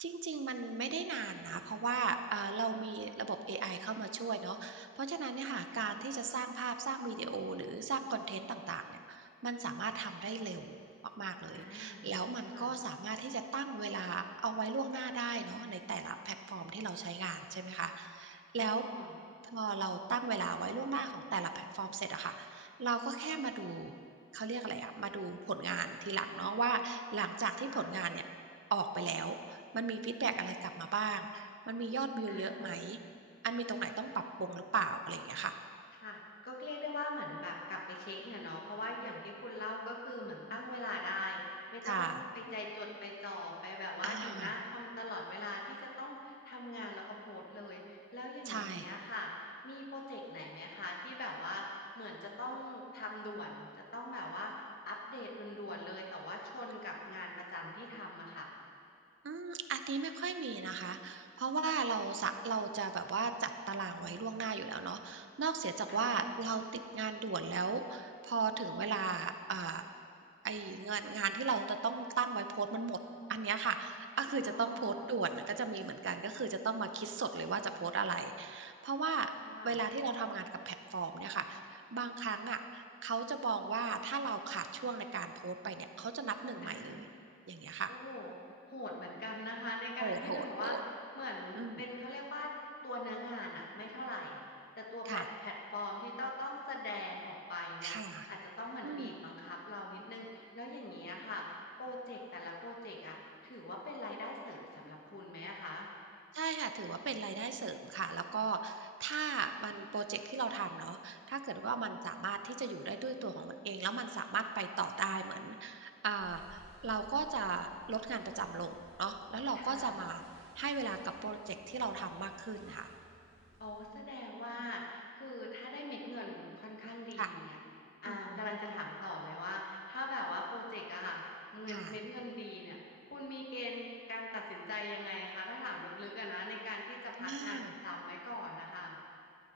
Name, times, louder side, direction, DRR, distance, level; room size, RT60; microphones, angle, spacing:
voice 1, 0.0-10.8 11.2-18.8 19.5-23.9 24.3-28.2 28.7-33.0 33.4-35.6 41.8-42.2 44.0-44.5 48.5-48.9 59.2-69.8 70.4-73.0 73.3-79.3 79.6-87.1 87.5-87.9 90.0-90.8 91.5-91.8 95.1-95.2 97.8-98.3 98.8-99.1 106.3-120.2 120.6-122.9 127.2-127.3 128.0-128.5 131.7-132.0 137.2-137.7, right 5 dB, 80° right, 9 dB, 0.6 m, -37 dB
voice 2, 11.5-12.1 12.5-12.7 18.6-19.1 27.6-27.9 32.3-32.7 36.0-41.4 41.7-51.6 51.9-58.5 65.9-66.3 74.4-75.0 79.5-79.8 86.6-87.0 87.9-88.3 88.7-92.5 92.8-94.4 94.7-101.4 101.8-105.9 119.5-119.9 123.6-127.6 128.0-131.2 131.5-132.8 133.0-139.0, left 1 dB, 55° left, 0 dB, 1.6 m, -42 dB
sound 1, 116.2-123.9, equal, 35° right, 2.3 m, -60 dB
12.0 x 9.0 x 5.3 m, 2.4 s
head